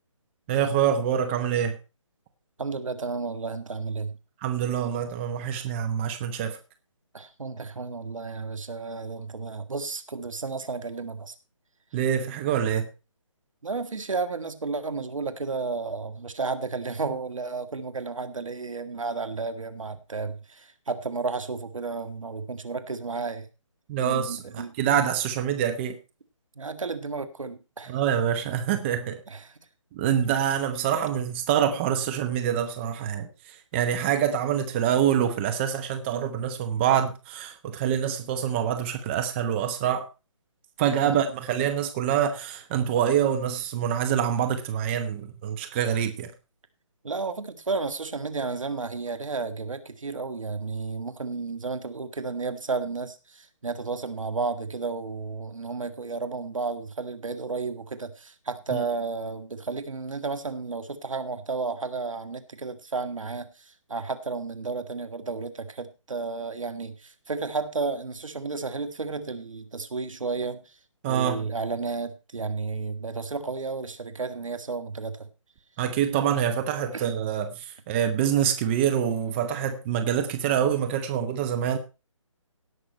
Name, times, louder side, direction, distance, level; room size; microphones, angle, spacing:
voice 1, 0.5-1.8 4.4-6.6 11.9-12.9 23.9-25.9 27.9-29.2 29.9-40.1 40.8-46.3 58.7-58.8 71.0-71.4 75.8-81.8, right 9 dB, 20° right, 0.9 m, -26 dB
voice 2, 2.6-4.2 7.1-11.3 13.6-23.5 24.0-24.7 26.6-27.9 29.3-29.6 41.0-41.2 47.0-70.7 71.1-75.3 76.9-77.1, right 4 dB, 75° right, 1.9 m, -32 dB
17.5 x 6.2 x 4.2 m
figure-of-eight pair, 150°, 17 cm